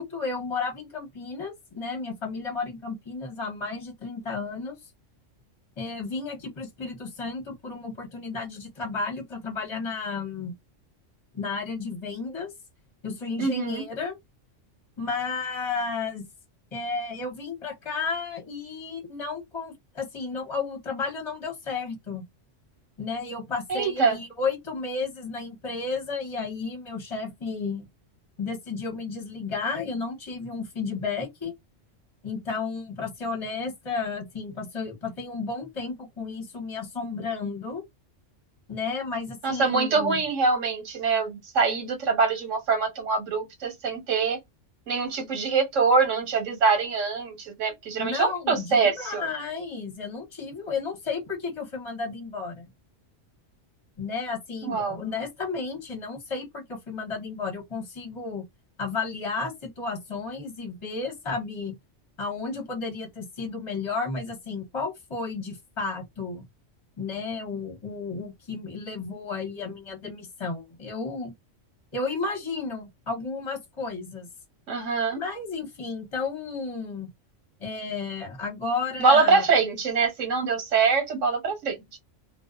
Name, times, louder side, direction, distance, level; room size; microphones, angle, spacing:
voice 1, 0.0-4.8 5.8-10.5 11.3-12.5 13.0-14.2 15.0-16.2 16.7-22.2 23.0-27.9 28.4-31.5 32.2-37.8 38.7-40.2 48.0-52.7 54.0-58.4 58.8-61.8 62.2-66.4 67.0-71.3 71.9-74.3 75.1-77.1 77.6-79.4, left 4 dB, 25° left, 0.9 m, -32 dB
voice 2, 13.4-13.8 23.7-24.2 39.4-44.4 44.9-49.2 54.6-55.0 74.7-75.2 79.0-81.8, right 4 dB, 85° right, 1.3 m, -24 dB
2.4 x 2.3 x 2.4 m
omnidirectional pair, 1.3 m